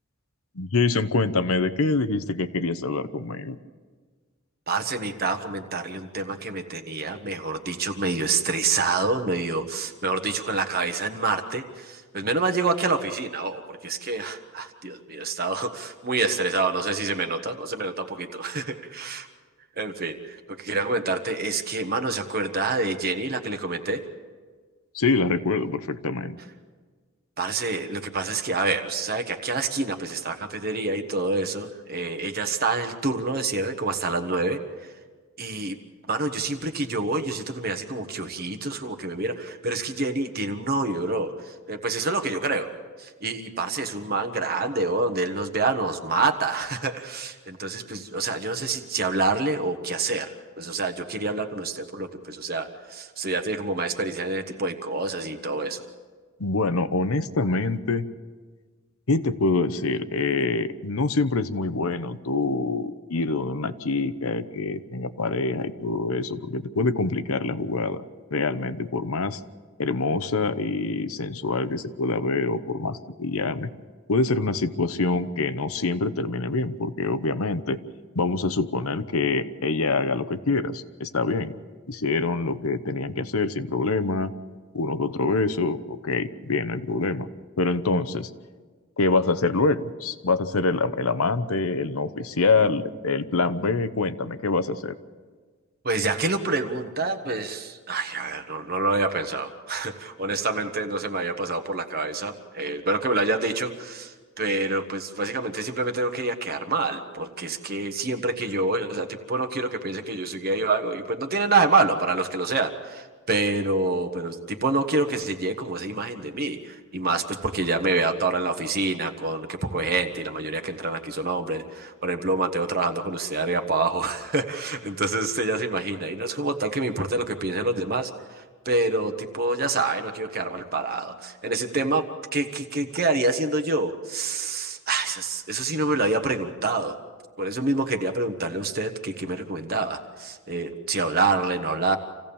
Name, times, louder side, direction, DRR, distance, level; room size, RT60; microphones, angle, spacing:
voice 1, 0.5-3.6 24.9-26.4 56.4-58.1 59.1-68.0 68.3-69.4 69.8-73.7 74.1-77.8 78.1-81.5 81.9-84.3 84.7-87.3 87.6-88.3 89.0-94.9, left 3 dB, 85° left, 12 dB, 0.9 m, -25 dB
voice 2, 4.7-19.3 19.8-24.0 27.4-34.9 35.4-35.8 36.1-42.7 43.0-55.8 95.8-132.0 132.3-137.0 137.4-142.0, right 3 dB, 45° right, 6 dB, 1.3 m, -27 dB
27.0 x 16.0 x 7.0 m, 1.5 s
head